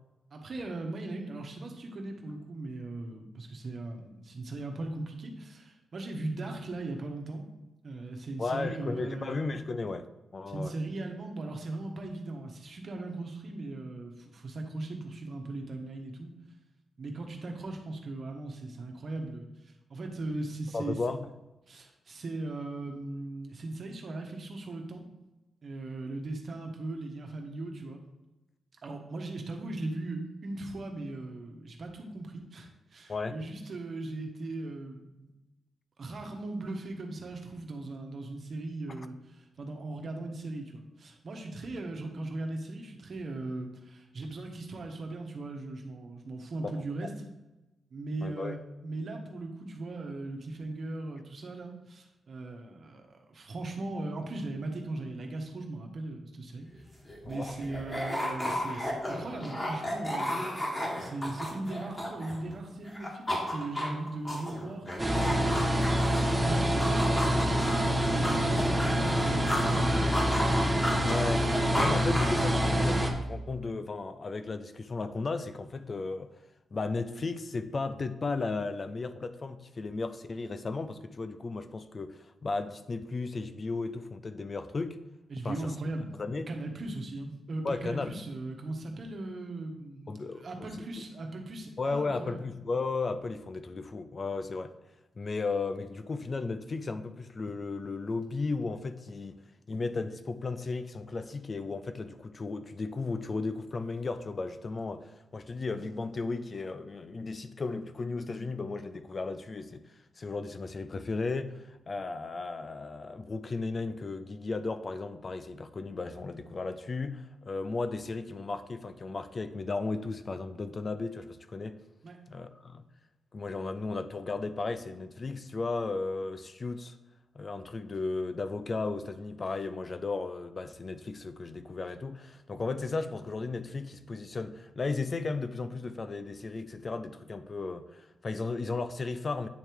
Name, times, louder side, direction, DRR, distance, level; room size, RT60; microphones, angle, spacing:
voice 1, 0.3-7.5 7.8-9.4 10.5-16.3 17.0-19.5 19.9-21.0 21.7-25.0 25.6-28.0 28.8-35.3 36.0-47.1 47.9-48.6 48.8-56.7 57.2-60.5 61.0-65.6 66.2-70.5 85.3-86.1 86.5-92.4 122.0-122.2, right 2 dB, 55° right, 3 dB, 1.3 m, -38 dB
voice 2, 8.4-10.1 10.3-10.7 20.7-21.3 33.1-33.4 46.6-46.7 47.0-47.1 48.2-48.6 57.2-57.5 71.0-76.3 76.7-85.0 85.4-85.7 86.2-86.5 87.6-88.2 90.1-90.7 91.8-94.7 95.2-99.4 99.7-109.8 110.2-121.8 122.3-122.8 123.3-126.9 127.3-139.5, left 3 dB, 45° left, 10 dB, 0.5 m, -35 dB
sound 1, 56.7-56.8 57.1-62.6 62.9-66.4 66.8-69.8 70.1-72.9, equal, 25° left, 1.9 m, -34 dB
sound 2, 65.0-73.1, equal, 5° right, 1.3 m, -26 dB
9.0 x 3.4 x 4.6 m, 1.0 s
cardioid pair, 65°, 0 cm